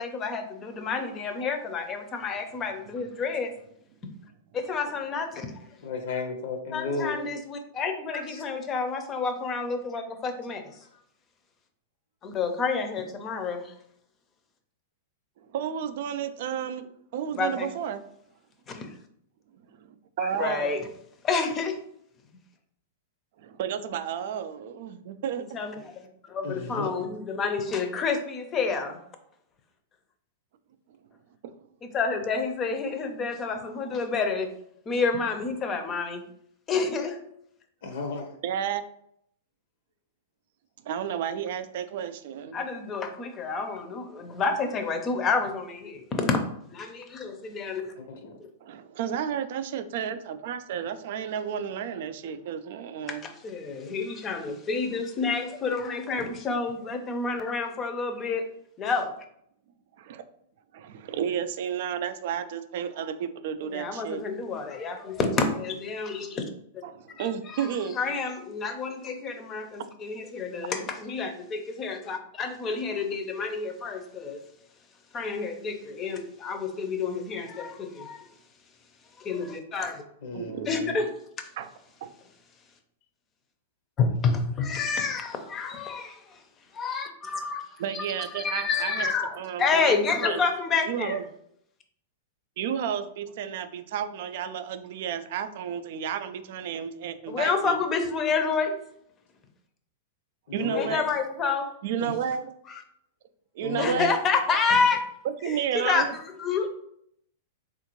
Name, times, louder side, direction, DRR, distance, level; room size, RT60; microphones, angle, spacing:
voice 1, 0.0-3.5 4.0-4.1 4.5-5.5 6.7-10.6 12.2-13.7 17.4-17.7 18.7-18.9 20.2-20.8 21.2-21.8 25.5-26.0 26.3-29.0 31.9-34.5 34.9-36.2 36.7-37.2 42.5-46.4 46.7-47.9 53.1-58.4 58.8-59.1 63.6-66.4 67.2-67.7 68.0-74.4 75.1-78.2 79.2-80.0 80.7-81.1 84.0-86.4 86.7-87.6 88.2-91.2 97.3-98.8 100.7-101.7 102.7-102.8 103.8-105.0 105.5-106.7, left 4 dB, 25° left, 6 dB, 0.6 m, -29 dB
voice 2, 5.8-7.2 8.1-8.5 26.4-27.1 37.8-38.3 48.0-48.4 80.2-81.0 100.5-100.9 102.0-102.1 103.6-104.0, left 3 dB, 65° left, 5 dB, 0.6 m, -33 dB
voice 3, 15.5-18.0 19.7-20.9 23.4-25.4 31.4-31.5 38.4-38.8 40.8-42.6 48.6-53.2 60.0-60.2 60.7-64.2 66.8-68.2 69.8-69.9 72.9-73.0 80.3-80.7 81.6-81.7 82.0-82.1 87.8-90.4 90.8-91.3 92.6-97.8 100.5-101.1 101.8-102.5 103.5-104.1 105.4-106.1, right 8 dB, 60° right, 11 dB, 0.3 m, -32 dB
3.5 x 2.5 x 3.0 m, 0.70 s
hypercardioid pair, 125°, 0 cm